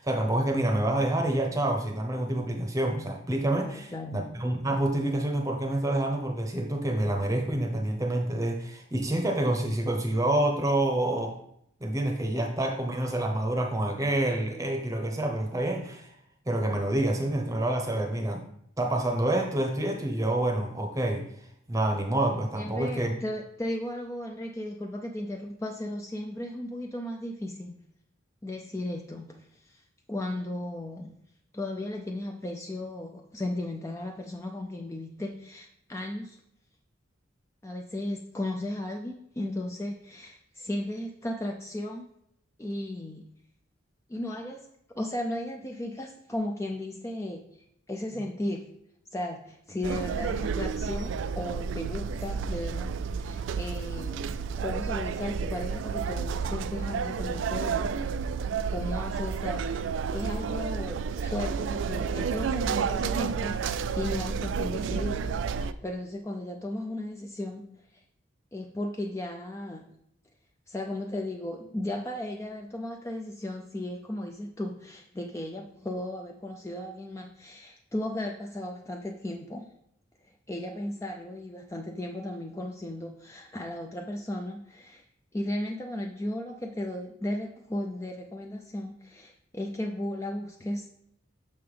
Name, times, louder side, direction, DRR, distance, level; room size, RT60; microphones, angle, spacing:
voice 1, 0.0-11.4 11.8-16.1 16.5-18.4 18.8-21.2 21.7-23.1, right 1 dB, 15° right, 3 dB, 0.8 m, -27 dB
voice 2, 3.6-4.2 22.5-27.7 28.4-29.8 30.1-31.1 31.5-36.4 37.6-42.1 42.6-43.2 44.1-44.6 45.0-47.4 47.9-48.7 49.1-58.2 58.7-67.7 67.9-68.0 68.5-69.9 70.7-79.7 80.5-85.1 85.3-90.9, left 1 dB, 15° left, 1 dB, 0.4 m, -35 dB
sound 1, 49.8-65.7, right 6 dB, 70° right, 0.3 m, -31 dB
6.7 x 5.5 x 3.3 m, 0.74 s
head